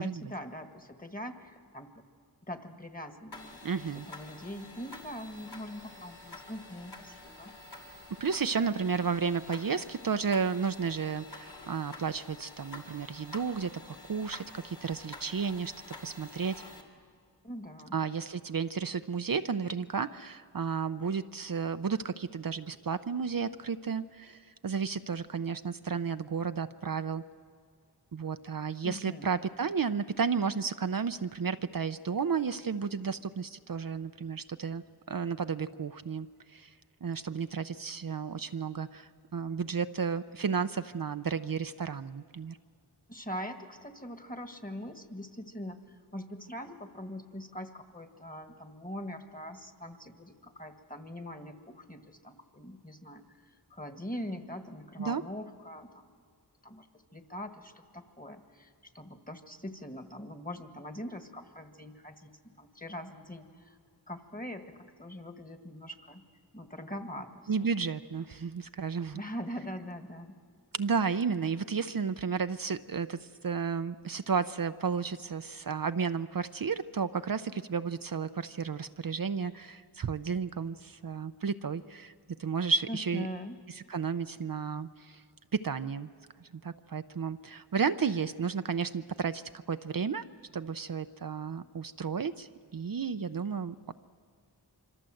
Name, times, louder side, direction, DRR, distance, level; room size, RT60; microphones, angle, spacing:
voice 1, 0.0-2.0 2.5-3.6 3.9-7.5 17.4-18.0 28.8-29.3 43.1-56.1 56.6-56.9 57.1-63.8 64.1-66.2 66.5-67.5 69.1-70.4 82.9-83.6, equal, 20° left, 7 dB, 1.8 m, -42 dB
sound 1, 3.3-16.8, left 2 dB, 70° left, 2.9 m, -49 dB
voice 2, 3.6-4.1 8.2-13.7 14.1-15.7 16.0-16.6 17.9-27.2 28.1-36.7 37.0-42.6 55.0-55.2 67.5-69.2 70.7-82.1 82.4-83.3 83.9-85.2 85.5-86.1 86.4-90.2 90.5-93.9, right 5 dB, 55° right, 10 dB, 0.6 m, -32 dB
25.5 x 25.0 x 7.8 m, 2.1 s
wide cardioid pair, 55°, 41 cm